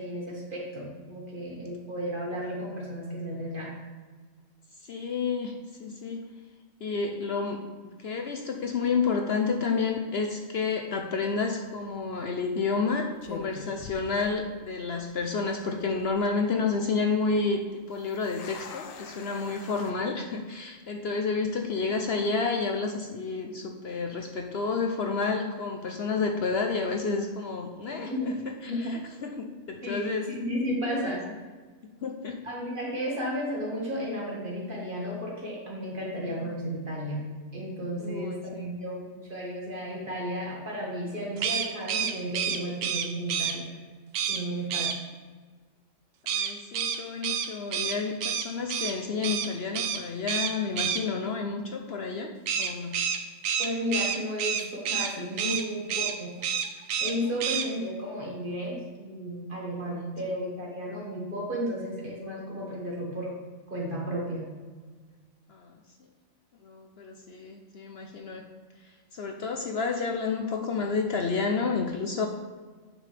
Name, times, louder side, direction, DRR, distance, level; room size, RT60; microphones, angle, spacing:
voice 1, 0.0-3.7 28.1-28.4 28.7-28.9 29.8-31.2 32.4-37.2 37.5-43.7 44.3-44.9 53.6-56.3 57.0-63.3 63.7-64.4, equal, 40° right, -4 dB, 2.1 m, -33 dB
voice 2, 4.8-6.3 6.8-7.6 8.0-28.3 28.6-30.3 31.0-31.2 32.0-32.4 38.0-38.7 46.2-52.3 52.6-53.0 59.9-60.1 65.5-65.8 66.6-68.5 68.8-72.3, left 4 dB, 55° left, 3 dB, 0.9 m, -30 dB
sound 1, 11.7-12.0 12.7-12.9 13.2-14.8 15.1-15.2 15.8-16.2 17.9-19.9, left 5 dB, 80° left, 1.1 m, -44 dB
sound 2, 41.4-43.5 44.1-44.4 44.7-45.0 46.3-48.9 49.2-49.5 49.7-50.0 50.3-51.0 52.5-55.1 55.4-55.6 55.9-56.1 56.4-57.1 57.4-57.6, right 8 dB, 80° right, 1.1 m, -29 dB
9.3 x 6.2 x 3.4 m, 1.4 s
omnidirectional pair, 1.4 m